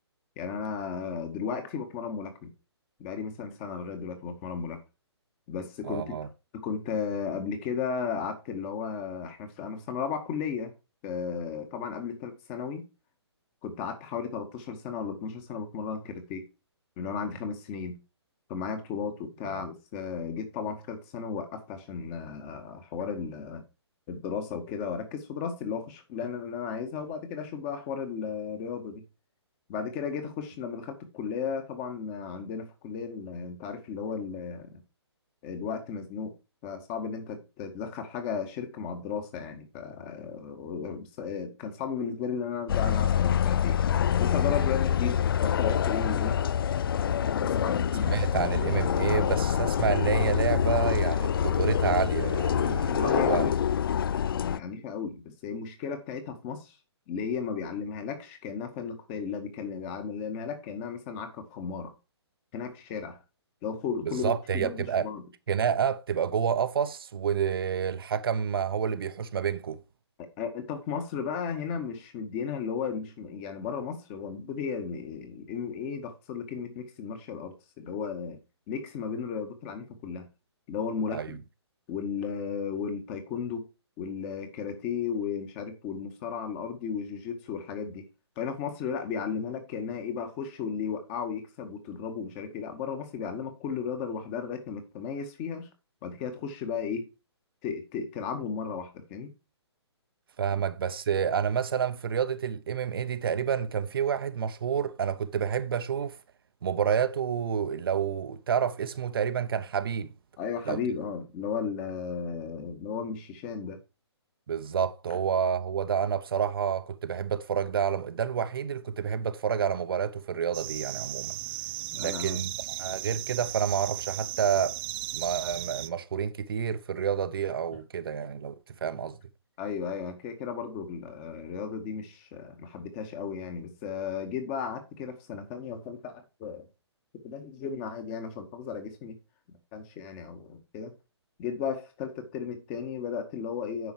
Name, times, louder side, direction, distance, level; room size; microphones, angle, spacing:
voice 1, 0.4-2.5 3.0-4.8 5.5-6.2 6.5-10.7 11.0-12.9 13.6-16.5 17.0-18.0 18.5-23.6 24.1-29.0 29.7-34.8 35.4-36.3 36.6-43.8 44.2-46.4 47.4-48.4 53.0-53.5 54.5-56.8 57.1-61.9 62.5-63.2 63.6-65.2 70.4-78.4 78.7-80.3 80.7-81.4 81.9-83.7 84.0-88.1 88.4-95.7 96.0-97.1 97.6-99.3 110.4-113.8 121.9-122.4 129.6-136.7 137.2-139.2 139.7-140.9 141.4-143.9, left 6 dB, 30° left, 2.0 m, -35 dB
voice 2, 5.8-6.3 19.4-19.6 48.0-53.5 64.0-65.1 65.5-69.8 81.1-81.4 100.4-106.1 106.6-110.1 110.7-110.8 114.5-121.4 122.0-124.7 125.1-128.5 128.8-129.2, right 7 dB, 55° right, 0.8 m, -29 dB
sound 1, 42.7-54.6, left 8 dB, 55° left, 0.4 m, -26 dB
sound 2, 120.5-125.9, right 17 dB, 20° right, 0.4 m, -36 dB
9.2 x 6.1 x 4.7 m
figure-of-eight pair, 135°, 14 cm